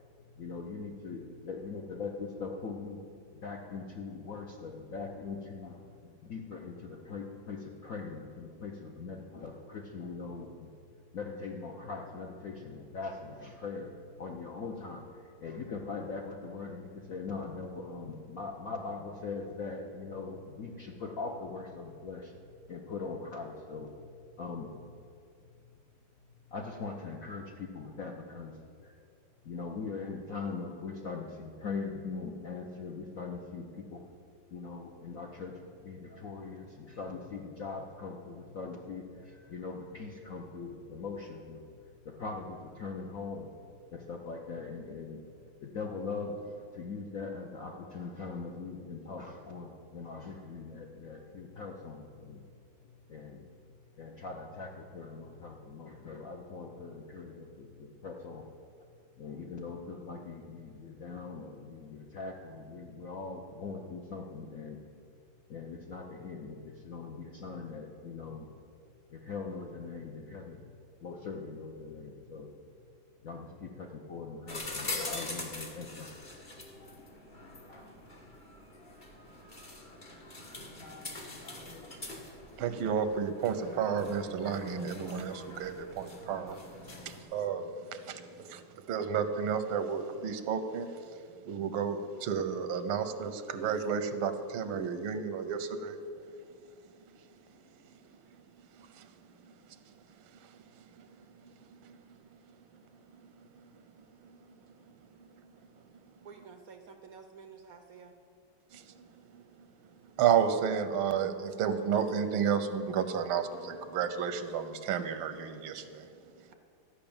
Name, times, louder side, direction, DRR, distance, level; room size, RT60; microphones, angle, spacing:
voice 1, 0.0-10.7 11.1-25.0 26.5-28.9 29.4-34.2 34.5-41.7 42.0-52.5 52.8-53.6 54.0-58.6 59.2-64.9 65.5-68.6 69.1-72.7 73.2-76.3 77.4-78.3, left 4 dB, 55° left, 0 dB, 1.0 m, -41 dB
sound 1, 74.5-87.2, left 2 dB, 30° left, 1.2 m, -43 dB
voice 2, 82.6-96.0 98.1-98.5 98.7-99.1 99.5-102.2 102.5-103.8 104.2-104.5 105.2-105.8 108.7-109.1 109.3-116.1, right 7 dB, 90° right, 10 dB, 1.6 m, -33 dB
voice 3, 106.2-108.1, right 5 dB, 70° right, 7 dB, 0.8 m, -50 dB
13.0 x 5.8 x 8.7 m, 2.3 s
omnidirectional pair, 2.2 m